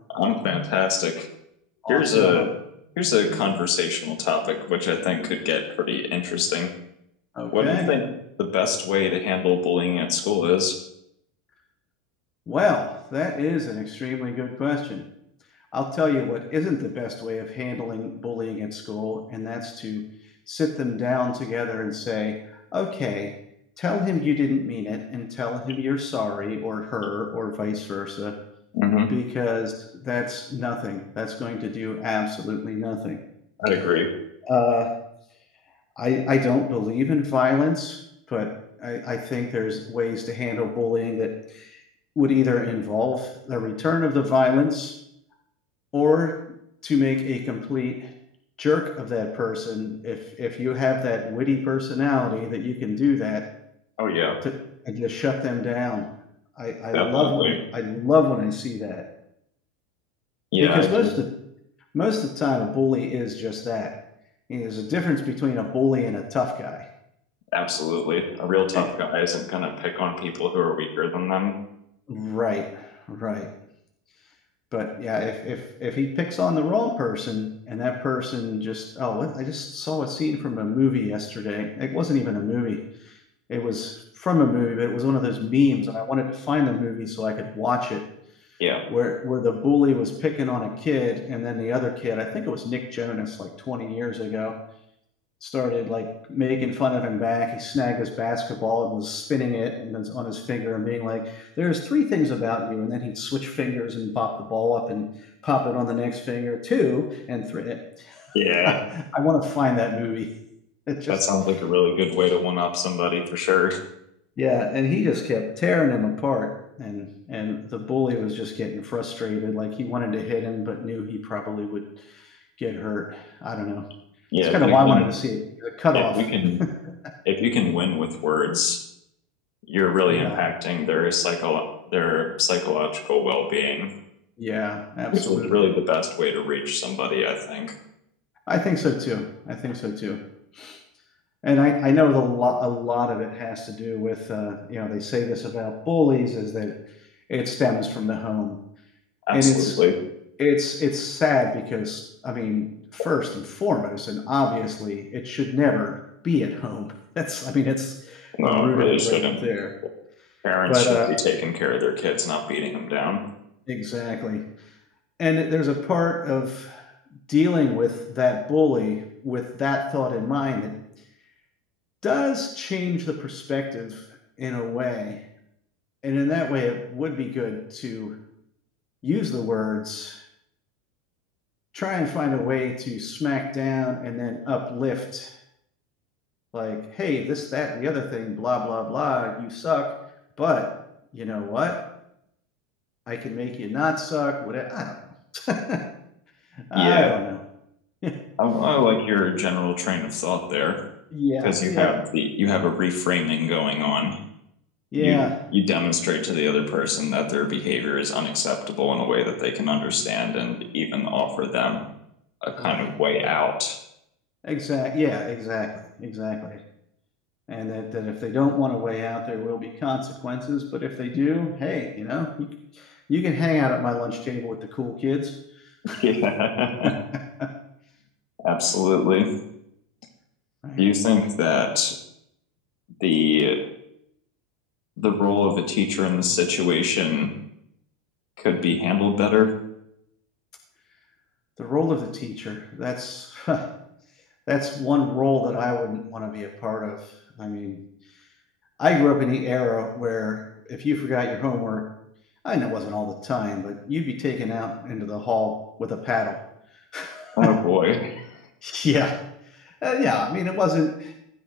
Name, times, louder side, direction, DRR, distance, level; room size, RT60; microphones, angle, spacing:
voice 1, 0.1-1.3 1.9-2.4 3.0-6.7 7.5-8.0 8.4-10.7 27.0-27.1 28.7-29.1 33.6-34.1 54.0-54.4 56.9-57.5 60.5-61.1 67.5-71.6 88.6-88.8 108.3-108.8 111.1-113.8 124.3-125.0 125.9-126.6 127.3-128.8 129.7-131.7 131.9-133.9 135.1-137.8 149.3-149.9 158.4-159.4 160.4-163.2 196.7-197.1 198.4-200.8 201.4-204.2 205.0-205.2 205.5-211.8 212.4-213.8 226.0-226.9 228.4-229.3 230.8-231.9 233.0-233.6 235.0-237.3 238.4-239.5 257.4-258.4, left 8 dB, 55° left, 5 dB, 2.1 m, -23 dB
voice 2, 1.8-2.5 7.4-7.9 12.5-15.0 15.7-20.0 20.5-23.3 23.8-28.4 29.1-33.2 34.5-35.0 36.0-38.0 38.3-38.5 38.8-41.8 42.2-44.9 45.9-46.4 46.8-48.1 48.6-53.5 54.4-54.5 54.8-56.1 56.6-59.1 60.6-61.3 61.9-63.9 64.5-66.8 68.7-68.9 72.1-73.5 74.7-83.1 83.5-88.0 88.9-94.6 95.4-105.1 105.4-108.4 108.6-110.3 110.9-111.2 114.4-116.5 116.8-123.9 124.5-126.3 126.6-126.7 127.0-127.1 130.1-130.4 134.4-135.6 138.5-140.2 140.5-140.8 141.4-146.7 147.3-148.6 149.3-149.7 150.4-156.0 156.2-156.9 157.2-159.7 160.7-161.1 163.7-164.4 165.2-166.9 167.3-170.7 172.0-174.0 174.4-175.2 176.0-178.1 179.0-180.2 181.7-185.3 186.5-189.9 190.4-190.7 191.1-191.8 193.1-195.0 195.3-195.9 196.5-197.4 198.0-198.2 201.1-201.9 204.9-205.3 212.6-212.9 214.4-215.7 216.0-216.6 217.5-225.4 225.9-226.0 226.8-227.5 230.6-230.8 241.6-243.7 244.5-247.1 247.4-247.8 248.8-251.8 252.4-256.4 256.9-257.5 258.6-259.2 259.5-261.1, left 5 dB, 20° left, 4 dB, 1.1 m, -25 dB
15.5 x 11.5 x 3.9 m, 0.73 s
supercardioid pair, 170°, 3 cm